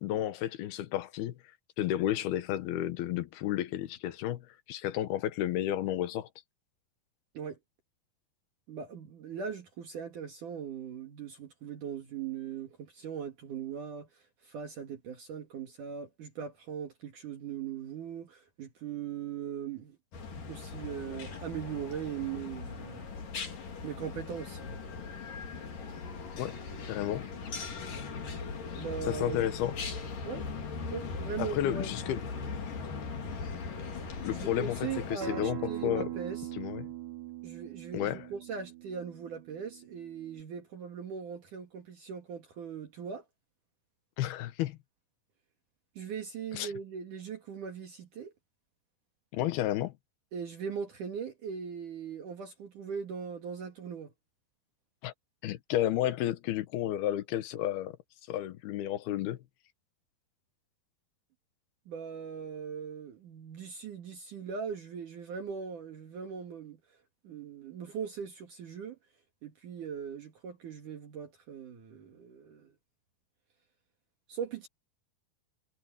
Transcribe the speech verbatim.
dont en fait une seule partie qui se déroulait sur des phases de, de, de poules, de qualification, jusqu'à temps qu'en fait le meilleur nom ressorte. Oui. Bah, là, je trouve c'est intéressant euh, de se retrouver dans une euh, compétition, un tournoi, face à des personnes comme ça. Je peux apprendre quelque chose de nouveau, je peux euh, aussi euh, améliorer mes, mes compétences. Ouais, carrément. Ça c'est Bah, intéressant. ouais, vraiment, Après, le, ouais. jusque, le Je vais problème en fait, c'est penser que c'est à vraiment acheter ma parfois. P S. Dis-moi, ouais. Je vais, je vais, je vais Ouais, penser à acheter à nouveau la P S et je vais probablement rentrer en compétition contre toi. Je vais essayer les, les- les jeux que vous m'aviez cités ouais, carrément. et je vais m'entraîner et on va se retrouver dans, dans un tournoi. Carrément, et peut-être que du coup, on verra lequel sera, sera le, le meilleur entre les deux. Bah, d'ici, d'ici là, je vais, je vais vraiment, je vais vraiment me, me foncer sur ces jeux et puis euh, je crois que je vais vous battre euh, sans pitié.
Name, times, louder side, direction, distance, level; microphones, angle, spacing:
voice 1, 0.0-1.4 1.8-6.3 26.4-26.6 26.9-27.3 29.0-29.7 31.4-32.2 34.2-36.1 36.6-36.9 37.9-38.2 44.2-44.8 46.5-46.7 49.3-50.0 55.0-55.1 55.4-58.0 58.3-59.4, left 12 dB, 80° left, 3.1 m, -32 dB
voice 2, 8.7-20.0 20.5-23.1 23.5-24.6 28.8-29.5 30.2-30.5 30.9-31.9 34.3-36.5 37.4-43.2 46.0-48.3 50.3-54.1 61.9-67.0 67.2-69.0 69.4-72.7 74.3-74.7, right 7 dB, 55° right, 3.2 m, -40 dB
sound 1, 20.1-35.2, left 4 dB, 60° left, 4.9 m, -39 dB
Acoustic guitar, 35.2-40.4, right 11 dB, 90° right, 5.9 m, -41 dB
omnidirectional pair, 4.6 m